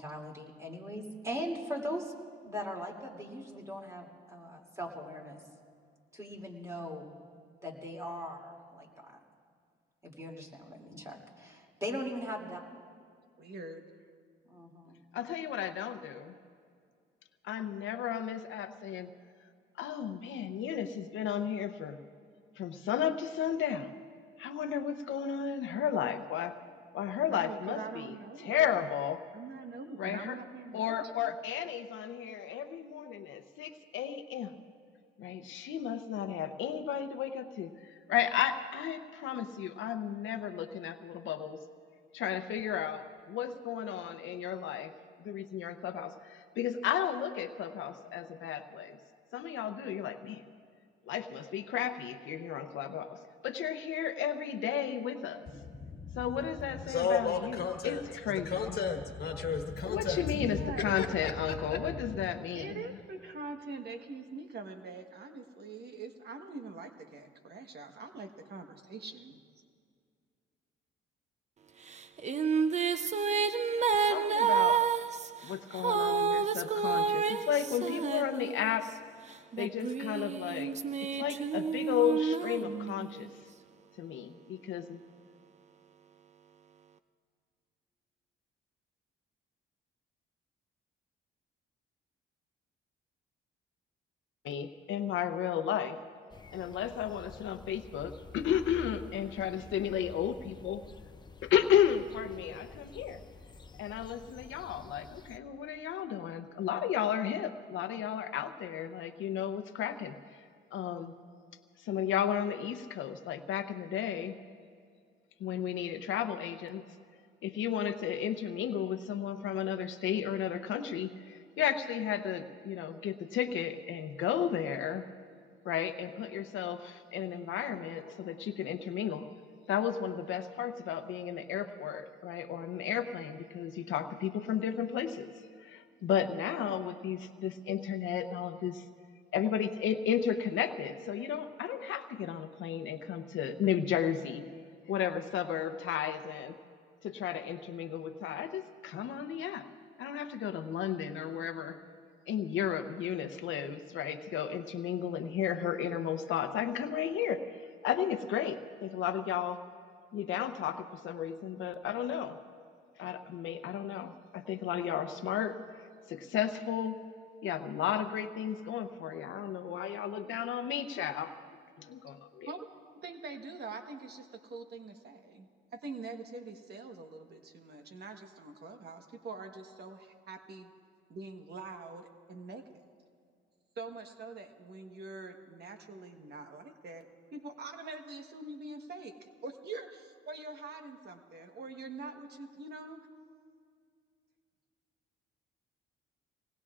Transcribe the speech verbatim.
mentality anyways. And for those that are like that, they usually don't have uh, self-awareness to even know that they are like that. If you understand what I mean, Chuck. They don't even have that. Weird. Mm-hmm. I'll tell you what I don't do. I'm never on this app saying, oh man, Eunice has been on here for from sun up to sundown. I wonder what's going on in her life. Why why her life must be terrible. Right? Her, or or Annie's on here every morning at six a.m. Right? She must not have anybody to wake up to. Right? I, I promise you, I'm never looking at the little bubbles trying to figure out what's going on in your life, the reason you're in Clubhouse. Because I don't look at Clubhouse as a bad place. Some of y'all do. You're like, man, life must be crappy if you're here on Clubhouse. But you're here every day with us. So what does that say about, about you? The content. It's crazy. It's the content, not true. It's the content. What you mean it's the content, Uncle? What does that mean? It is the content that keeps me coming back. Honestly, it's I don't even like the crash outs. I like the conversations. In this sweet madness, what's going on in their subconscious? It's like when people are on the app, they just kind of like, it's like a big old stream of conscious to me, because me in my real life. And unless I want to sit on Facebook and try to stimulate old people, pardon me, I come here and I listen to y'all. Like, okay, well, what are y'all doing? A lot of y'all are hip. A lot of y'all are out there. Like, you know what's cracking. Um, some of y'all are on the East Coast. Like back in the day when we needed travel agents, if you wanted to intermingle with someone from another state or another country, you actually had to, you know, get the ticket and go there, right? And put yourself in an environment so that you can intermingle. That was one of the best parts about being in the airport, right, or in an airplane, because you talk to people from different places. But now with these, this internet and all of this, everybody's in, interconnected. So you don't, I don't have to get on a plane and come to New Jersey, whatever suburb Ty is in, to try to intermingle with Ty. I just come on the app. I don't have to go to London or wherever in Europe Eunice lives, right, to go intermingle and hear her innermost thoughts. I can come right here. I think it's great. I think a lot of y'all, you're down talking for some reason, but I don't know. I, may, I don't know. I think a lot of y'all are smart, successful. You have a lot of great things going for you. I don't know why y'all look down on me, child. I'm going on mute. Well, I don't think they do, though. I think it's just a cool thing to say. I think negativity sells a little bit too much, and not just on Clubhouse. People are just so happy being loud and negative. So much so that when you're naturally not like that, people automatically assume you're being fake, or you're or you're hiding something, or you're not what you you know.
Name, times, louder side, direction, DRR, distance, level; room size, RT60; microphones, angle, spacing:
voice 1, 0.0-2.1 2.4-5.4 6.1-7.2 7.6-9.2 10.0-12.6 14.4-15.0, equal, 15° right, 0 dB, 2.7 m, -40 dB
voice 2, 13.4-13.8 27.3-28.7 29.3-31.0 31.2-31.3 60.3-61.6 62.5-69.4 172.5-172.7 173.0-180.7 181.1-182.8 183.8-193.0, right 3 dB, 55° right, 6 dB, 1.3 m, -44 dB
voice 3, 15.1-16.3 17.4-19.1 19.8-22.0 22.6-23.9 24.4-26.6 26.9-28.1 28.4-29.2 30.0-30.4 30.7-34.5 35.2-41.6 42.1-44.9 45.2-49.0 49.3-50.4 51.0-55.5 56.2-58.8 59.8-62.9 73.9-74.8 75.4-78.9 79.6-80.7 81.0-83.3 84.0-85.0 94.4-96.0 96.5-100.8 101.4-103.2 103.8-110.4 110.7-111.1 111.8-114.4 115.4-116.9 117.4-125.0 125.6-129.3 129.7-135.3 135.6-138.8 139.3-144.4 144.9-146.6 147.0-149.7 150.0-151.8 152.3-157.4 157.8-159.6 160.1-162.4 163.0-165.6 166.1-167.0 167.4-171.3 171.8-172.5, left 9 dB, 75° left, 9 dB, 0.7 m, -33 dB
voice 4, 55.6-56.3 56.8-58.0 58.4-62.3, left 6 dB, 50° left, 5 dB, 1.4 m, -34 dB
sound 1, 71.9-78.9 79.5-83.3, right 6 dB, 35° right, 0.6 m, -30 dB
sound 2, 96.3-105.4, left 3 dB, 20° left, 0.6 m, -50 dB
26.5 x 19.5 x 2.5 m, 2.1 s
cardioid pair, 90°, 20 cm